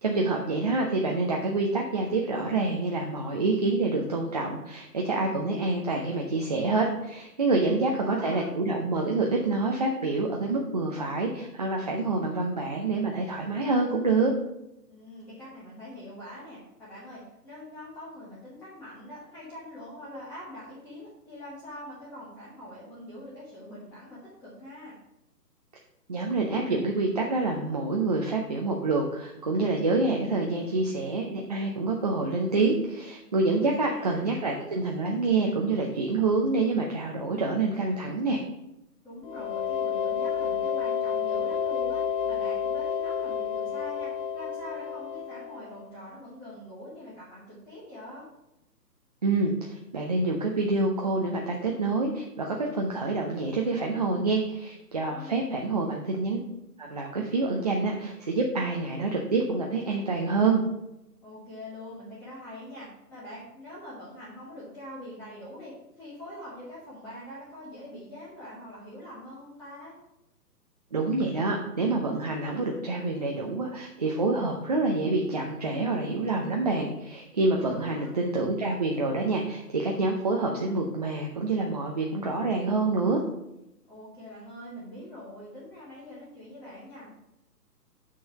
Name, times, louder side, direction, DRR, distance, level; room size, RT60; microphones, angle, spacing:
voice 1, 0.0-14.3 26.1-38.4 49.2-56.4 56.8-60.6 70.9-83.2, right 3 dB, 25° right, 0 dB, 0.6 m, -27 dB
voice 2, 7.8-8.5 14.9-25.0 33.6-34.4 39.0-48.3 55.1-55.9 61.2-70.0 77.6-78.1 83.9-87.1, left 1 dB, 5° left, -8 dB, 0.8 m, -44 dB
sound 1, 39.2-45.8, left 7 dB, 30° left, 0.6 m, -30 dB
6.3 x 5.5 x 6.8 m, 0.88 s
figure-of-eight pair, 145°, 49 cm